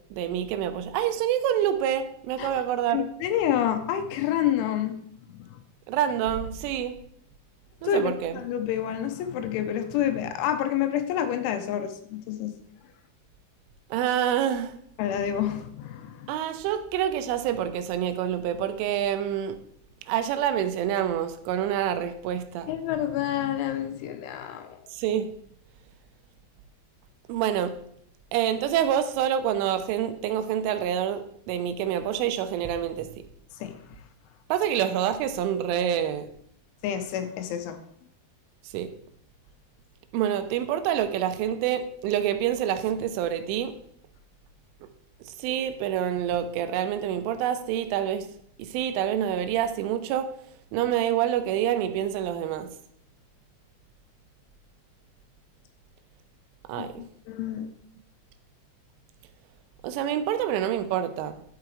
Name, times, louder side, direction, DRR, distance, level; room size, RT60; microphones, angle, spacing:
voice 1, 0.1-3.1 5.9-7.0 7.8-8.4 13.9-14.8 16.3-19.6 20.1-22.7 24.9-25.3 27.3-27.8 28.3-33.2 34.5-36.3 38.7-38.9 40.1-43.8 45.3-48.3 48.6-50.3 50.7-52.7 56.7-56.9 59.8-61.4, right 10 dB, 85° right, 9 dB, 3.3 m, -27 dB
voice 2, 2.9-5.0 5.3-5.6 7.8-12.5 15.0-16.3 22.7-24.8 33.6-33.8 36.8-37.8 56.8-57.7, left 10 dB, 85° left, 8 dB, 3.2 m, -28 dB
11.0 x 5.9 x 4.6 m, 0.67 s
omnidirectional pair, 5.6 m